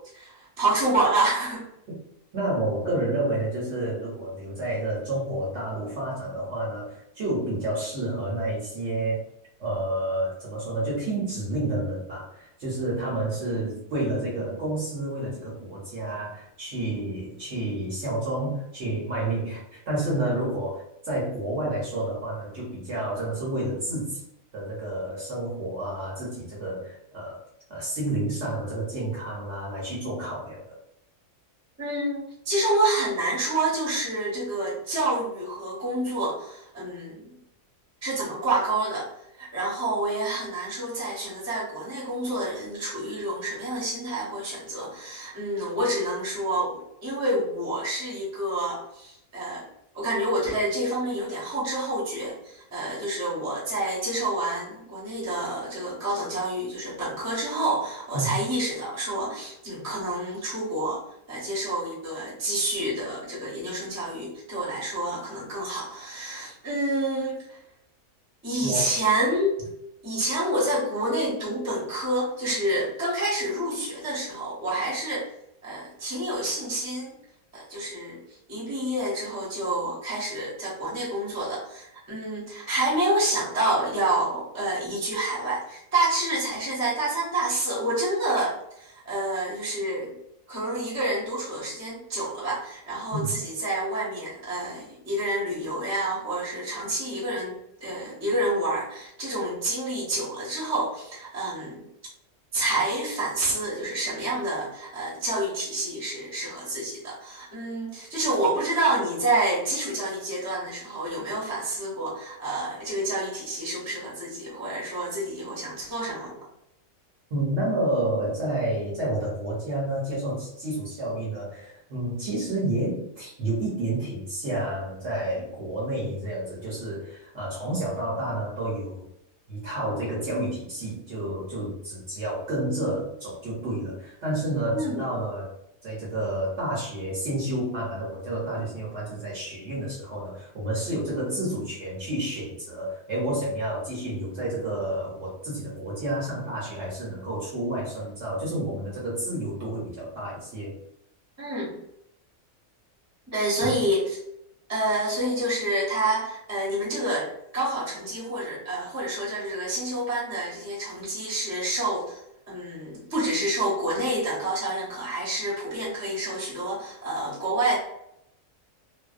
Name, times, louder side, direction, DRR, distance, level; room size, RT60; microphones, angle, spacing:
voice 1, 0.1-1.7 31.8-37.3 38.0-39.1 39.4-49.7 49.9-61.0 61.3-67.6 68.4-69.6 70.0-75.3 75.6-77.1 77.5-78.2 78.5-90.1 90.5-101.9 102.5-116.4 134.7-135.1 151.4-151.8 153.3-154.2 154.7-162.2 162.5-167.8, right 1 dB, 15° right, -6 dB, 0.7 m, -28 dB
voice 2, 2.3-9.2 9.6-24.2 24.5-27.4 27.7-30.6 58.1-58.3 68.6-68.9 93.1-93.3 117.3-129.1 129.5-135.5 135.8-150.8 153.6-153.8, right 1 dB, 60° right, -5 dB, 0.9 m, -30 dB
2.6 x 2.0 x 2.4 m, 0.77 s
omnidirectional pair, 1.6 m